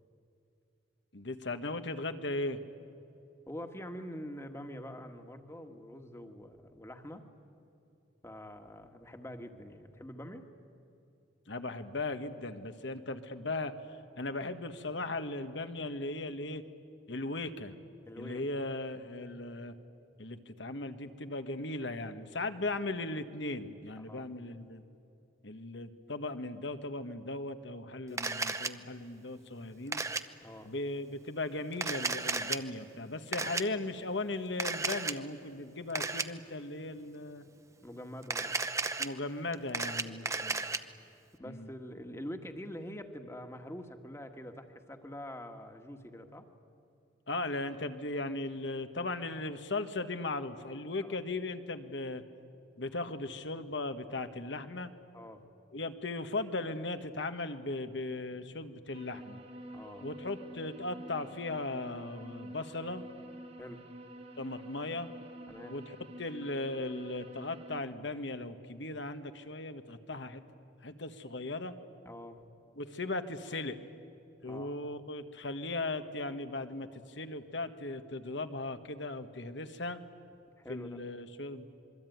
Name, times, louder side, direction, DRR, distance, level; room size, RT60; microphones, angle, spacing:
voice 1, 1.1-2.6 11.5-13.7 14.2-16.6 17.1-17.7 18.2-19.7 20.2-24.8 25.4-30.0 30.6-37.4 39.0-40.7 41.4-41.7 47.3-52.2 52.8-54.9 55.7-59.4 60.0-63.0 64.4-65.1 65.7-70.4 70.8-71.7 72.8-73.8 74.4-80.0 80.7-81.6, left 2 dB, 70° left, 9 dB, 1.5 m, -37 dB
voice 2, 3.5-7.3 8.2-10.5 18.0-18.4 24.0-24.2 30.4-30.7 37.8-38.6 40.0-40.4 41.4-46.5 51.0-51.2 55.1-55.4 59.7-60.1 63.6-63.8 65.5-65.8 72.0-72.4 74.4-74.7 80.6-81.0, equal, 15° left, 6 dB, 1.7 m, -45 dB
Camera, 28.2-28.7 29.9-30.2 31.7-32.6 33.3-33.6 34.6-35.2 35.9-36.3 38.2-39.1 39.5-40.8, right 3 dB, 15° right, 0.8 m, -33 dB
sound 1, 58.9-67.8, right 1 dB, 35° right, 1.5 m, -48 dB
26.5 x 23.0 x 9.4 m, 2.7 s
head